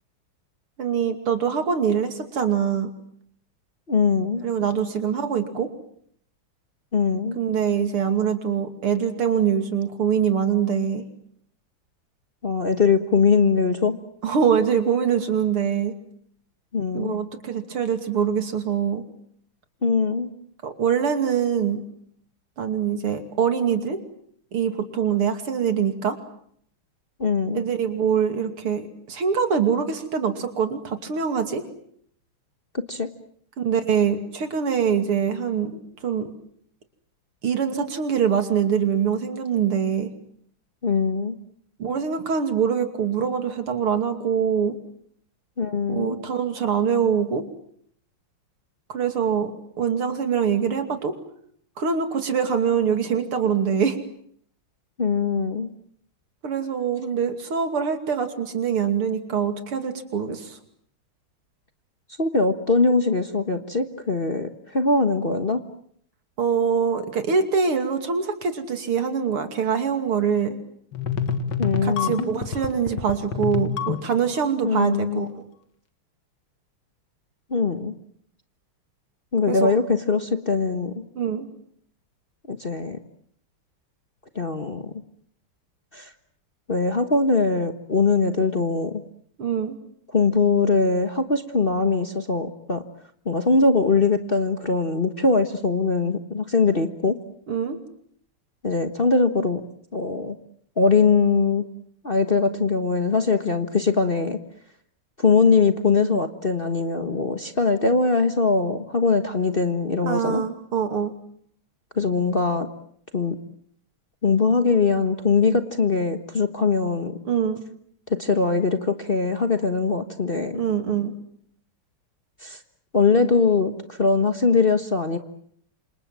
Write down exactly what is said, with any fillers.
아니, 너도 학원 일을 했었잖아. 응, 그리고 나도 지금 하고 있고. 응, 근데 이제 아무래도 애들 때문에 요즘 고민이 많은데, 어, 애들이 고민을 줘? 어, 애들이 고민을 주는데, 이걸 응, 어떻게 대처해야 될지 모르겠어서. 응, 그러니까 원래는 나는 이제 어린이들이 보통 내 학생들이니까, 응, 애들이 뭘 이렇게 생각을 모르겠을 때는 없었거든? 다 투명하지? 그치? 근데 최근에 이제 한 좀 이른 사춘기를 맞은 애들이 몇 명 생겼는데, 응, 뭘 생각하는지 모르겠고 물어봐도 대답을 안 하고 어, 응, 단어도 잘 안 외워오고 그래서 원장쌤이랑 얘기를 해봐도 그래놓고 집에 가면 여기 재밌다 그런대. 응. 그래서 근데 수업을 할 때가 좀 진행이 안 되니까 어떻게 해야 될지 모르겠어. 수업이 어떤 형식의 수업이었지? 그, 회화하는 거였나? 어, 그러니까 일 대일로 첨삭해주듯이 하는 거야. 걔가 해온 거를 같이 응, 뭐가 틀렸는지 봐주고 뭐 단어 시험도 봐야 응, 되고. 응. 그러니까 내가 그래서 이렇게 들었을 때는 음, 이제 그냥 왜 학원을 오는 애들도 음, 공부를 하고 싶은 마음이 있어서, 그러니까 뭔가 성적을 올리겠다는 그런 목표가 있어서 오는 학생들이 있고, 음, 이제 상대적으로, 어, 어린 아이들 같은 경우에는 사실 그냥 그 시간에 부모님이 보내서 왔든 아니면 뭐 시간을 때워야 해서 학원을 다니든 이런 아, 거잖아? 어, 어, 그래서 뭔가 좀 공부하기 위한 동기 같은 게 부족하면 음, 대체로 아이들이 그렇게 하게 되는 것 같은데, 음, 음. 원래도 그런 학생들이었어? 아니,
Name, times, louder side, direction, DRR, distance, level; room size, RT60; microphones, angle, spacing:
voice 1, 0.8-2.9 4.4-5.7 7.4-11.0 14.2-15.9 16.9-19.0 20.6-21.8 22.6-24.0 24.5-26.2 27.5-31.7 33.6-36.3 37.4-40.1 41.8-44.7 45.9-47.4 48.9-49.5 49.8-51.2 51.8-54.0 56.4-60.6 66.4-70.6 71.8-75.3 79.5-79.8 81.2-81.5 89.4-89.8 97.5-97.8 110.0-111.1 117.3-117.6 120.5-121.1, right 7 dB, 80° right, 7 dB, 3.5 m, -24 dB
voice 2, 3.9-4.4 6.9-7.4 12.4-13.9 16.7-17.2 19.8-20.3 27.2-27.6 32.9-33.1 40.8-41.3 45.6-46.2 55.0-55.7 62.2-65.6 71.6-72.3 74.6-75.4 77.5-77.9 79.3-80.9 82.5-83.0 84.3-84.9 85.9-86.1 86.7-89.0 90.1-92.8 93.2-97.1 98.6-99.6 99.9-100.4 100.8-101.7 102.0-104.4 105.2-110.4 112.0-112.7 113.1-113.4 114.2-117.2 118.2-120.6 122.4-122.6 122.9-125.2, left 4 dB, 30° left, 7 dB, 1.3 m, -21 dB
sound 1, 70.9-74.4, left 6 dB, 65° left, 2.5 m, -27 dB
28.0 x 27.0 x 7.6 m, 0.67 s
omnidirectional pair, 2.4 m